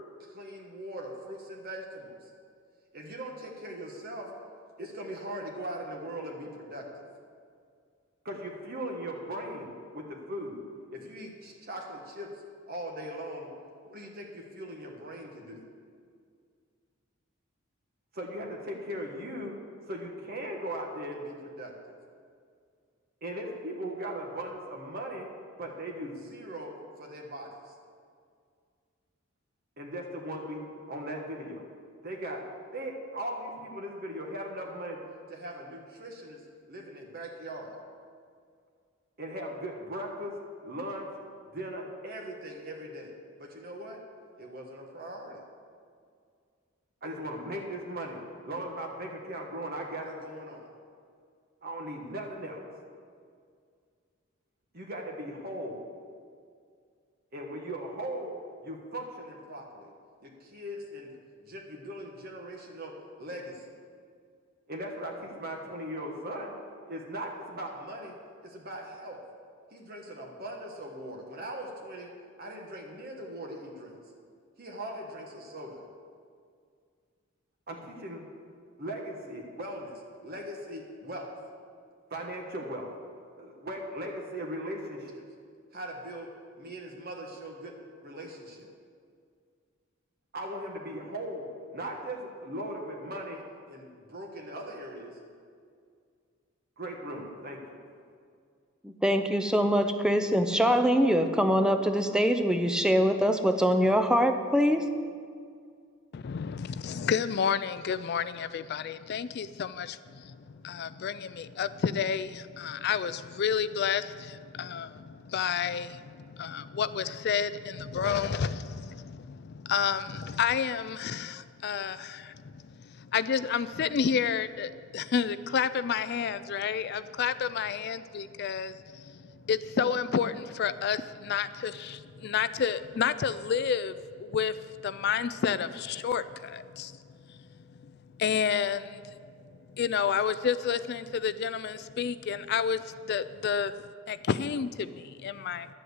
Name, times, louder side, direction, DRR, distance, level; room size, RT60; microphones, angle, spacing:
voice 1, 0.2-2.2 2.9-4.3 4.8-7.0 8.2-10.6 10.9-12.3 12.7-13.5 13.8-15.6 18.1-19.5 19.9-21.9 23.2-25.3 25.6-27.7 29.8-31.7 32.0-32.4 32.7-35.0 35.3-37.8 39.2-40.4 40.6-41.1 41.5-43.1 43.4-44.0 44.4-45.4 47.0-50.7 51.6-52.6 54.7-55.8 57.3-58.3 58.6-59.9 60.2-61.2 61.4-63.8 64.7-66.5 66.9-68.2 68.4-69.2 69.7-72.1 72.4-74.0 74.6-75.8 77.7-78.2 78.8-81.3 82.1-82.9 83.4-85.2 85.7-86.3 86.6-87.8 88.0-88.7 90.3-95.1 96.8-97.6, right 1 dB, 45° right, 0 dB, 1.3 m, -39 dB
voice 2, 98.8-104.9, equal, 5° right, 7 dB, 0.6 m, -24 dB
voice 3, 106.1-137.0 137.3-137.4 137.8-137.9 138.2-139.1 139.7-143.7 144.1-145.7, left 7 dB, 50° left, 14 dB, 0.3 m, -30 dB
11.5 x 7.7 x 8.0 m, 2.2 s
head